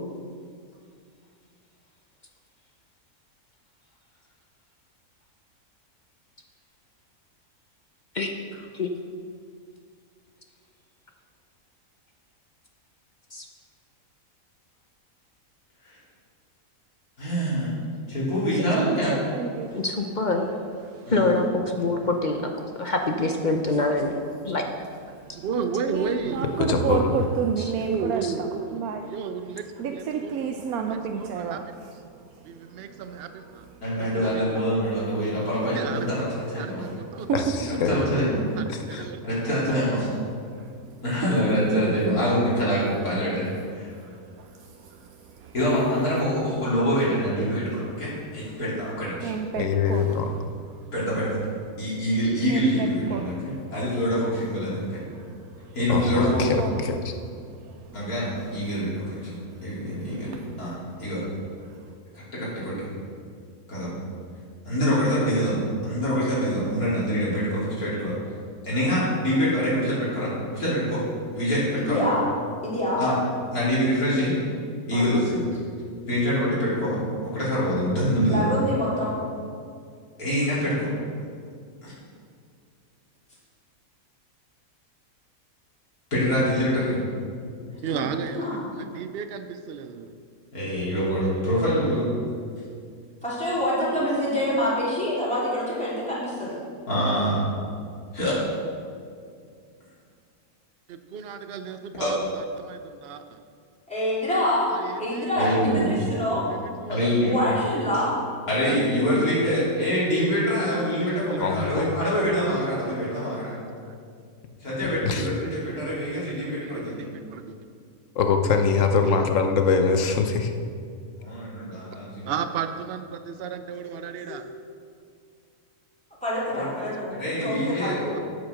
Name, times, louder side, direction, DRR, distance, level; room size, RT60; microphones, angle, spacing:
voice 1, 8.1-8.9 13.3-13.5 19.7-20.5 21.1-24.1 24.4-24.7, left 2 dB, 40° left, 3 dB, 0.7 m, -25 dB
voice 2, 17.2-17.7 18.1-19.1 21.1-21.3 33.8-36.8 37.9-38.4 39.2-40.1 41.0-43.9 45.5-49.3 50.9-51.4 51.8-55.0 55.7-56.5 57.9-60.3 60.6-60.7 61.0-61.2 62.1-62.9 63.7-63.9 64.6-68.1 68.6-71.0 71.3-72.0 73.0-73.1 73.5-74.4 74.9-75.4 76.1-78.4 80.2-80.9 81.8-81.9 86.1-87.0 90.5-92.1 96.9-97.5 98.1-98.4 102.0-102.1 105.4-105.9 106.9-107.3 108.5-113.5 114.6-117.0 121.2-122.3 126.5-126.7 127.1-128.0, equal, 80° left, -9 dB, 3.9 m, -25 dB
voice 3, 18.3-19.9 20.8-21.1 21.8-22.1 22.6-22.9 23.6-25.4 25.8-29.5 29.8-34.0 35.0-35.5 36.5-38.0 38.7-39.5 40.4-41.6 42.1-42.2 42.8-43.0 43.8-45.5 47.9-50.9 51.7-51.8 52.4-53.7 54.7-61.9, right 7 dB, 85° right, 4 dB, 1.1 m, -34 dB
voice 4, 25.4-26.6 27.9-30.3 31.2-31.6 32.4-33.6 34.0-34.8 35.7-36.2 36.5-37.4 37.9-38.3 38.6-39.2 87.8-90.1 91.5-91.6 93.8-94.7 100.9-103.4 104.7-105.3 105.9-107.4 108.6-109.2 110.1-111.6 112.0-112.3 112.6-113.9 115.4-117.6 119.0-119.3 122.3-124.4 126.8-127.1 127.4-127.5 128.1-128.2, right 6 dB, 55° right, 8 dB, 0.8 m, -34 dB
voice 5, 26.7-27.1 37.8-37.9 38.7-39.1 49.6-50.2 55.9-56.6 111.4-111.9 114.8-115.3 118.2-120.5, left 5 dB, 65° left, 6 dB, 1.2 m, -23 dB
voice 6, 71.7-72.2 72.6-73.0 74.9-75.0 78.3-79.4 87.5-88.0 88.4-88.6 93.2-96.5 103.9-106.4 107.2-108.1 124.3-124.4 126.2-127.2 127.4-128.2, left 1 dB, 5° left, -9 dB, 3.2 m, -26 dB
8.5 x 8.5 x 6.4 m, 2.2 s
omnidirectional pair, 1.5 m